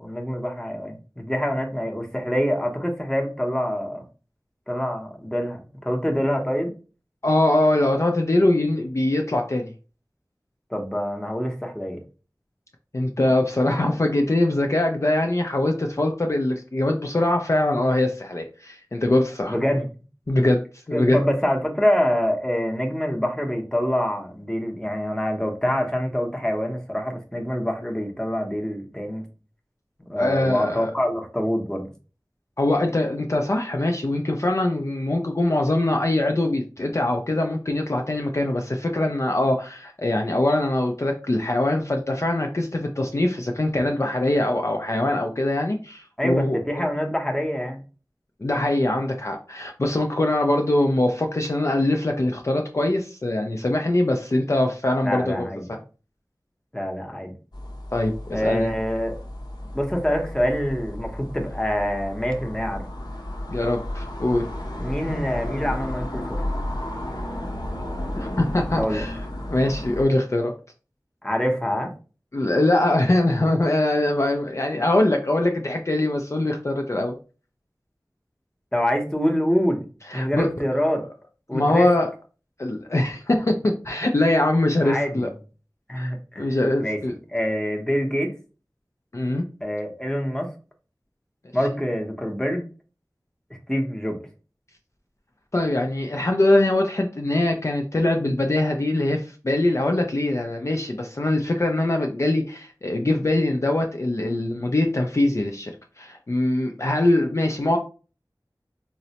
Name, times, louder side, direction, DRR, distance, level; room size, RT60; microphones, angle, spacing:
voice 1, 0.0-4.0 4.7-6.7 10.7-12.0 19.5-19.9 20.9-29.2 30.1-31.9 46.2-47.8 55.0-55.7 56.7-57.3 58.3-59.2 59.7-62.8 64.8-66.4 68.7-69.0 71.2-71.9 78.7-79.8 80.1-81.0 81.5-81.9 84.8-85.3 85.9-88.3 89.6-90.5 91.5-92.7 93.5-94.2, equal, 10° left, 2 dB, 0.7 m, -25 dB
voice 2, 7.2-9.7 12.9-19.5 20.3-21.2 30.2-30.9 32.6-46.8 48.4-55.5 57.9-58.7 63.5-64.5 68.2-69.2 69.5-70.5 72.3-77.2 80.1-80.5 81.5-82.1 82.6-85.3 85.9-86.1 86.4-87.1 89.1-89.5 95.5-107.8, left 1 dB, 40° left, 3 dB, 0.4 m, -22 dB
sound 1, 57.5-70.0, left 1 dB, 70° left, 0.7 m, -33 dB
3.8 x 2.0 x 2.7 m, 0.35 s
wide cardioid pair, 45°, 7 cm